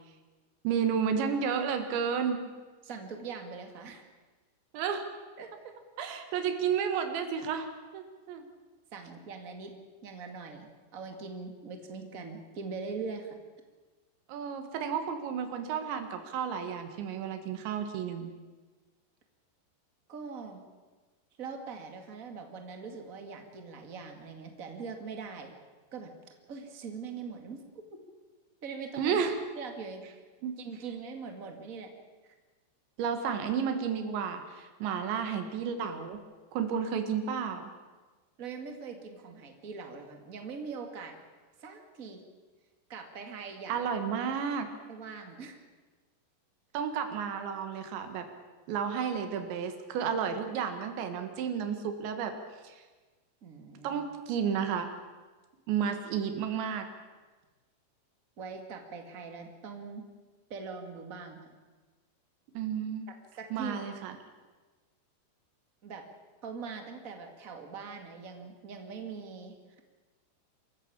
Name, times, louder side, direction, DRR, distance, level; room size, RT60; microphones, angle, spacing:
voice 1, 0.6-2.4 4.7-5.1 6.0-8.5 14.3-18.3 29.0-29.3 30.4-30.5 33.0-36.2 36.5-37.7 43.7-44.7 46.7-48.3 48.7-52.3 52.6-52.8 53.8-54.9 55.7-56.9 62.5-63.1 63.5-64.2, right 7 dB, 90° right, 6 dB, 3.9 m, -32 dB
voice 2, 2.8-4.0 5.4-5.7 8.9-9.7 10.0-13.4 20.1-20.6 21.4-25.5 25.9-27.6 27.9-28.0 28.6-29.2 29.5-30.0 30.6-31.9 32.2-32.3 38.4-41.2 41.6-42.2 42.9-43.8 44.9-45.6 53.4-54.0 58.4-60.0 60.5-61.4 63.4-63.8 65.8-66.0 66.4-69.8, right 5 dB, 30° right, 4 dB, 1.6 m, -42 dB
26.0 x 14.0 x 8.7 m, 1.3 s
omnidirectional pair, 5.0 m